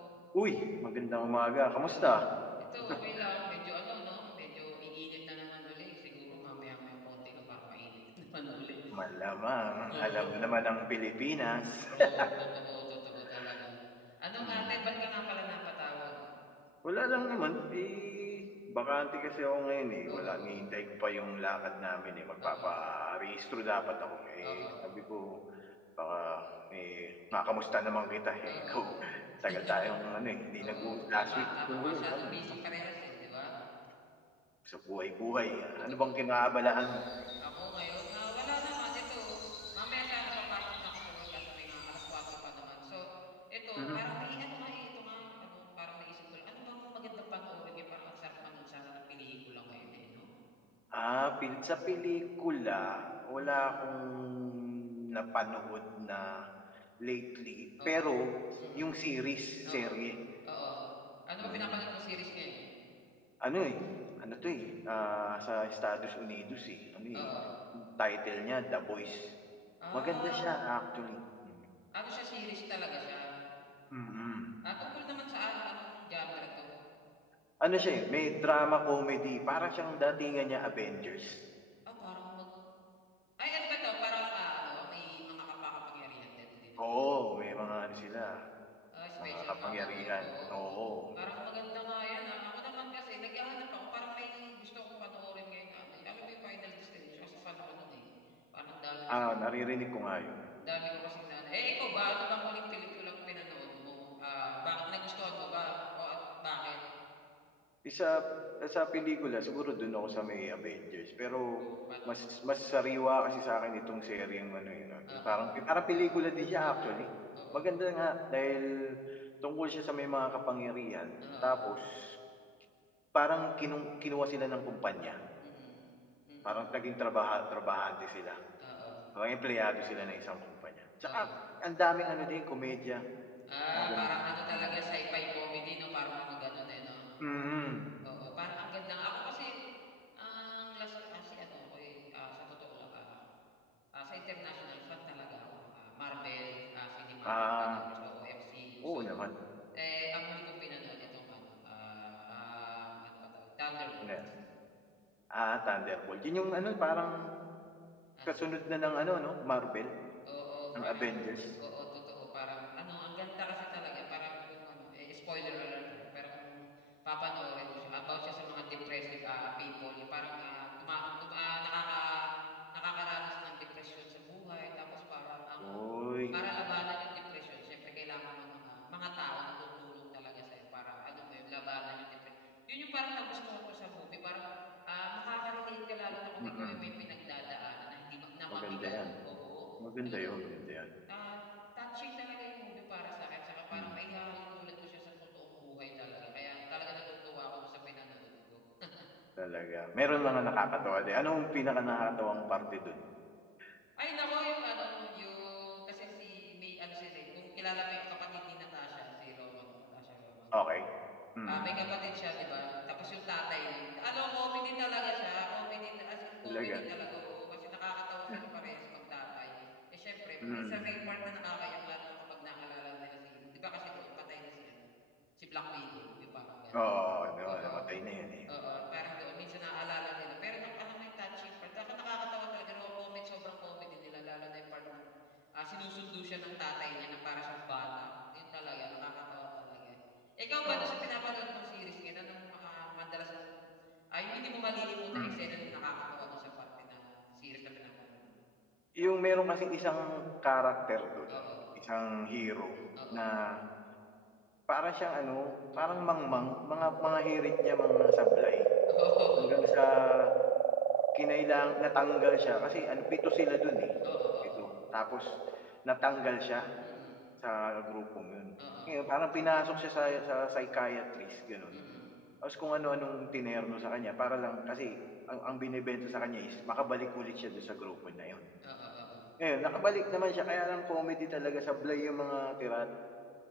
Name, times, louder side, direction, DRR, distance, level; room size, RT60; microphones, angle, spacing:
voice 1, 0.3-2.3 2.9-3.3 8.9-12.3 13.2-13.7 14.4-14.8 16.8-31.4 31.7-32.5 34.6-37.0 43.8-44.0 50.9-56.5 57.0-60.1 61.4-61.8 63.4-63.8 64.2-67.3 67.7-69.3 69.9-71.2 71.4-71.7 73.9-74.5 77.6-81.5 86.8-88.5 89.2-91.1 99.1-100.3 107.8-108.3 108.5-111.6 112.0-117.1 117.5-121.1 121.4-122.2 123.1-125.2 126.4-128.4 129.1-131.3 131.6-133.0 133.8-134.1 134.5-134.7 137.2-137.9 147.2-147.9 148.8-149.3 154.0-154.3 155.3-157.3 158.3-159.9 160.7-161.6 175.6-176.3 186.4-186.8 188.5-189.1 189.8-190.9 193.7-194.0 199.4-203.0 203.6-203.8 210.5-210.9 211.4-211.7 216.4-216.8 218.3-218.4 220.4-220.8 226.7-228.5 240.7-240.9 245.1-245.4 248.9-251.4 251.8-252.8 253.1-253.6 254.7-258.7 259.4-260.3 261.1-263.9 264.6-266.7 267.4-268.5 268.9-271.8 272.4-275.0 275.3-278.4 279.4-282.9, left 1 dB, 5° left, 2 dB, 3.1 m, -36 dB
voice 2, 2.7-9.1 9.9-10.3 11.9-12.2 12.5-16.2 20.0-20.6 22.4-22.7 24.4-24.8 28.4-28.8 29.5-29.6 30.6-33.5 35.9-36.1 37.4-39.4 39.7-43.1 43.5-50.3 53.4-53.7 57.8-58.1 58.6-58.9 59.6-59.9 60.4-60.8 61.3-62.6 67.1-67.5 69.8-70.4 71.9-73.3 74.6-76.7 81.9-82.5 83.4-86.9 88.9-90.8 91.1-98.0 98.5-99.4 100.6-106.8 111.6-112.3 115.1-115.4 115.9-116.2 116.6-116.9 117.4-117.7 121.2-121.6 125.4-125.8 126.3-126.6 128.6-129.0 131.0-131.3 133.5-137.1 138.0-139.6 140.1-143.2 143.9-147.3 148.0-149.1 149.7-154.1 158.1-158.4 160.2-161.1 161.6-166.7 167.0-172.3 172.7-175.8 176.3-182.2 182.7-184.5 184.8-189.0 189.2-189.7 190.0-190.3 191.1-191.4 191.8-198.9 200.1-200.3 204.0-210.5 211.4-219.5 219.9-224.8 225.4-226.8 227.4-227.8 228.5-235.0 235.5-240.0 240.4-243.7 244.1-248.2 251.3-251.6 253.0-253.3 255.7-256.0 258.9-259.8 264.0-264.6 266.8-267.2 268.6-268.9 271.7-272.1 278.6-279.3, left 2 dB, 25° left, 0 dB, 7.3 m, -43 dB
sound 1, 36.8-42.4, left 4 dB, 50° left, 6.3 m, -49 dB
sound 2, 256.8-265.6, right 12 dB, 55° right, 1.0 m, -29 dB
28.0 x 23.5 x 5.5 m, 2.2 s
hypercardioid pair, 80°, 37 cm